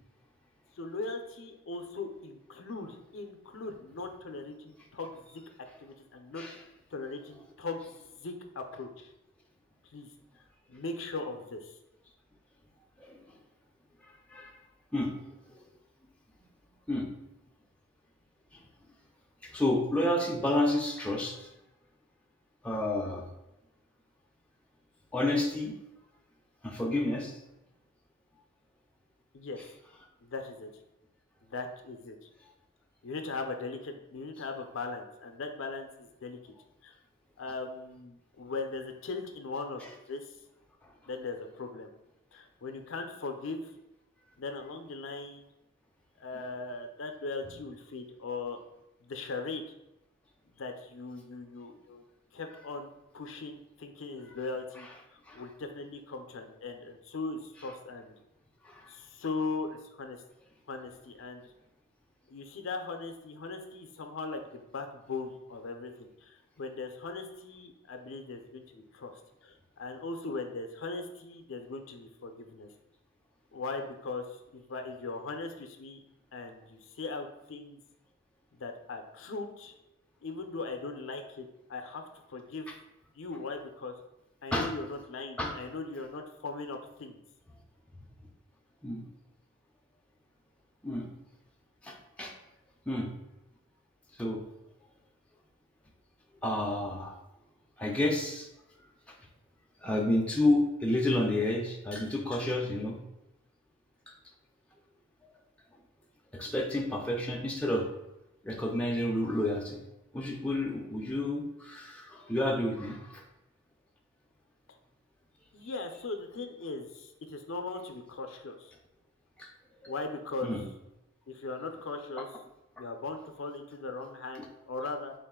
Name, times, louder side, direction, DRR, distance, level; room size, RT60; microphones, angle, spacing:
voice 1, 0.8-5.4 5.8-6.4 6.9-9.1 9.9-10.1 10.7-11.8 29.3-29.7 30.2-30.7 31.4-32.3 33.0-36.5 36.8-37.0 37.4-39.8 40.1-40.3 41.1-41.9 42.3-43.7 44.4-45.4 46.2-48.6 49.0-49.6 50.6-52.0 52.3-58.1 58.9-60.2 60.7-61.5 62.3-69.1 69.4-72.7 73.5-76.0 76.3-77.8 78.6-79.7 80.2-82.7 83.2-83.9 84.4-87.2 115.5-118.7 119.8-120.6 121.3-122.4 122.8-125.1, left 3 dB, 65° left, 5 dB, 0.5 m, -39 dB
voice 2, 19.4-21.5 22.6-23.3 25.1-25.7 26.6-27.3 39.8-39.9 55.3-55.4 58.6-58.8 84.5-84.7 85.4-85.5 88.8-89.1 90.8-91.1 91.8-92.3 92.9-93.1 94.2-94.4 96.4-97.2 97.8-98.5 99.8-103.0 106.3-107.9 108.4-109.8 110.1-113.2 119.4-119.5 119.8-119.9 120.4-120.6 124.4-124.5, left 1 dB, 5° left, -1 dB, 0.4 m, -30 dB
3.9 x 2.5 x 3.6 m, 0.91 s
head